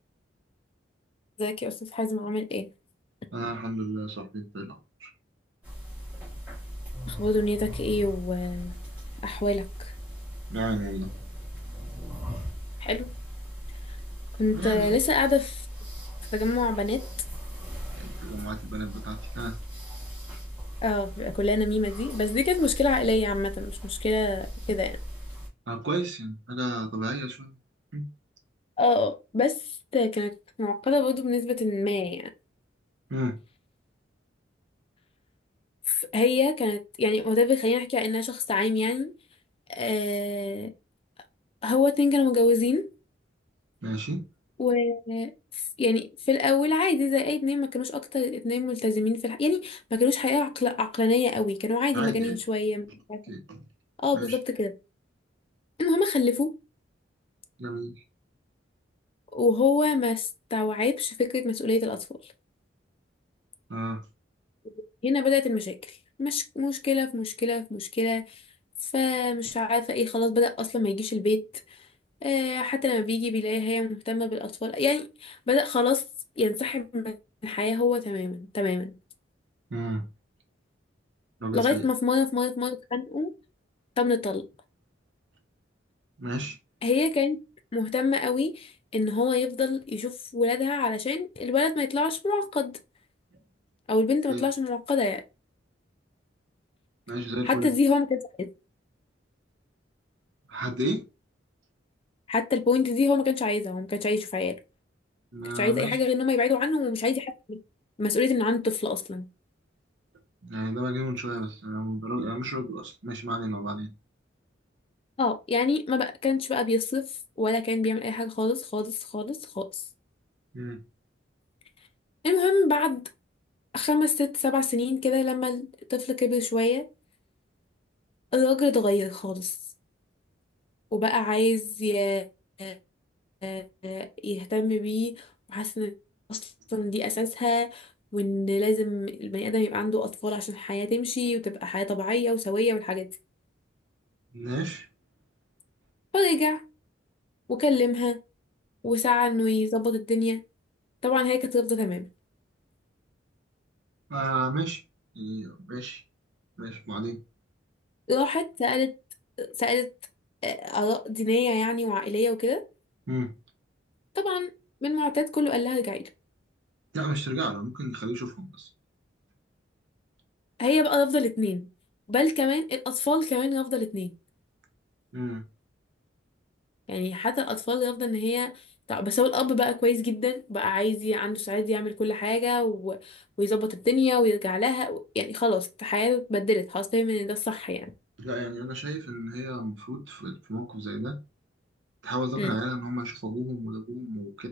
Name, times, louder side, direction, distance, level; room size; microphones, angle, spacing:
voice 1, 1.4-2.7 7.1-8.8 9.2-9.9 12.8-13.1 14.4-15.6 16.3-17.0 20.8-25.0 28.8-29.6 29.9-30.3 30.6-32.3 35.9-39.1 39.7-40.7 41.6-42.9 44.6-45.3 45.8-53.2 54.0-54.7 55.8-56.5 59.3-62.0 65.0-65.8 66.2-68.2 68.9-71.4 72.2-76.0 76.4-77.1 77.4-78.9 81.5-83.3 84.0-84.5 86.8-87.4 87.7-92.8 93.9-95.2 97.5-98.5 102.3-104.6 105.6-107.6 108.0-109.2 115.2-117.1 117.4-119.8 122.2-123.1 123.7-126.8 128.3-129.5 130.9-132.2 132.6-132.7 133.4-135.9 136.3-137.9 138.1-143.1 146.1-146.6 147.5-148.2 148.8-150.4 151.0-152.0 158.1-158.9 159.4-159.9 160.4-162.6 164.2-164.5 164.8-166.0 170.6-171.7 172.1-174.1 176.9-178.6 178.9-187.9 192.4-192.5, left 3 dB, 30° left, 0.3 m, -26 dB
voice 2, 3.3-5.1 10.5-11.1 14.5-14.9 17.9-19.6 25.7-27.5 27.9-28.1 33.1-33.4 43.8-44.2 51.9-52.4 53.3-53.6 54.1-54.4 57.6-57.9 63.7-64.0 79.7-80.0 81.4-81.8 86.2-86.6 93.3-93.4 94.3-94.4 97.1-97.7 100.5-101.0 105.3-106.0 110.4-113.9 120.5-120.8 144.3-144.9 154.1-154.8 155.1-156.0 156.6-157.2 163.1-163.3 166.9-168.7 175.1-175.4 188.2-191.2 192.0-194.5, right 1 dB, 70° right, 0.8 m, -32 dB
sound 1, 5.6-25.5, equal, 10° right, 1.6 m, -38 dB
4.4 x 2.3 x 2.4 m
head